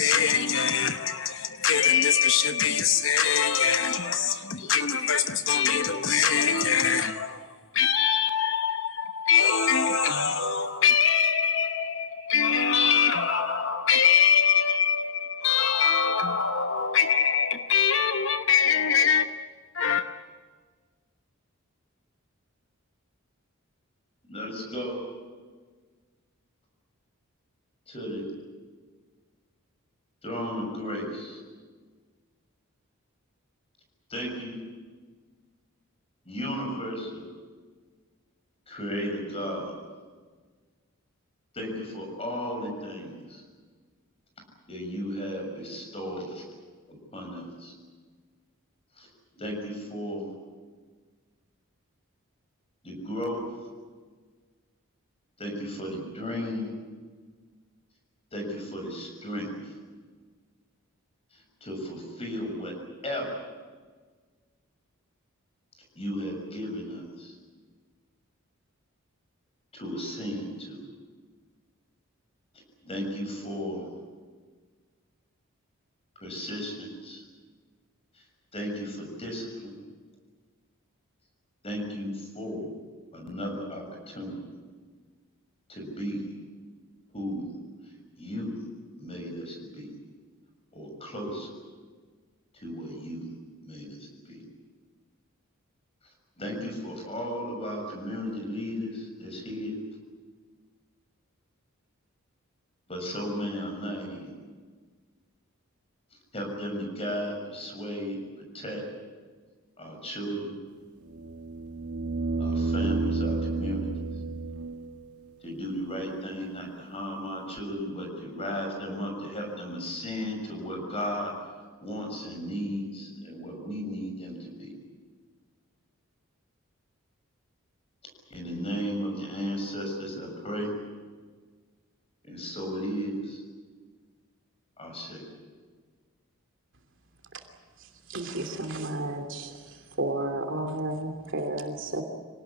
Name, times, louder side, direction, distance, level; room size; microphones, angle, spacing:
voice 1, 0.0-7.5 7.7-19.3 19.7-20.1, left 7 dB, 60° left, 1.0 m, -23 dB
voice 2, 24.3-25.0 27.9-28.3 30.2-31.4 34.1-34.6 36.2-37.2 38.7-39.7 41.5-43.4 44.7-46.4 46.9-47.7 49.0-49.1 49.3-50.3 52.8-53.6 55.4-56.7 58.3-59.7 61.3-62.7 63.0-63.3 65.9-67.3 69.7-70.8 72.8-73.9 76.2-77.2 78.1-78.2 78.5-79.7 81.6-82.8 83.1-84.4 85.7-86.3 87.1-87.5 88.2-88.6 88.9-89.9 90.7-91.5 92.5-93.3 93.6-94.4 96.4-99.8 102.9-104.3 106.3-108.8 109.8-110.6 112.4-113.9 115.4-121.3 121.8-124.7 128.3-130.7 132.2-133.4 134.8-135.3, equal, 25° left, 6.6 m, -35 dB
sound 1, 111.1-115.2 117.6-117.7, right 3 dB, 90° right, 1.8 m, -31 dB
voice 3, 138.1-139.6 140.0-142.0, right 1 dB, 55° right, 3.0 m, -32 dB
26.5 x 18.5 x 9.9 m
head